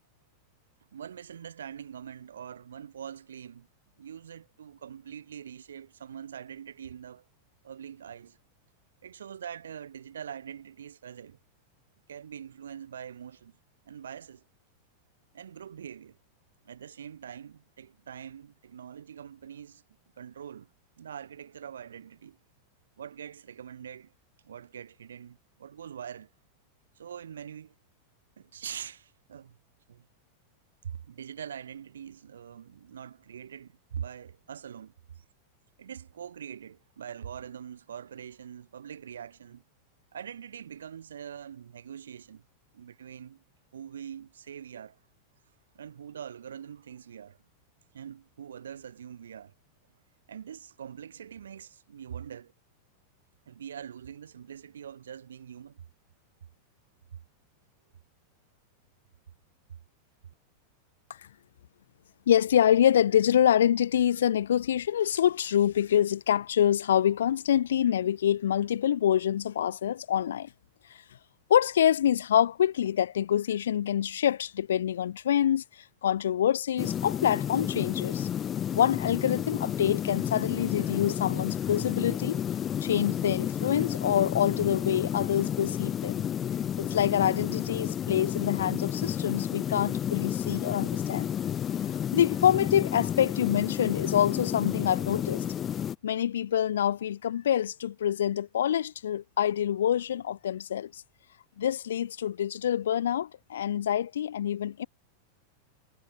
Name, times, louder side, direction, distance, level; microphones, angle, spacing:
voice 1, 0.9-3.7 4.0-7.3 7.6-8.4 9.0-11.4 12.1-13.6 13.9-14.5 15.3-16.2 16.6-19.8 20.2-20.7 21.0-22.4 23.0-24.1 24.4-26.3 27.0-27.8 28.4-29.6 29.9-30.1 30.8-35.2 35.8-39.6 40.1-42.4 42.7-43.4 43.7-45.0 45.7-47.4 47.9-49.5 50.3-52.5 53.5-55.8, right 8 dB, 65° right, 7.2 m, -43 dB
voice 2, 62.3-70.5 71.5-78.3 78.7-82.4 82.8-86.2 86.8-91.3 92.1-95.4 96.0-101.0 101.6-104.9, left 10 dB, 65° left, 0.6 m, -26 dB
sound 1, 76.8-96.0, left 9 dB, 25° left, 0.8 m, -31 dB
figure-of-eight pair, 90°, 0 cm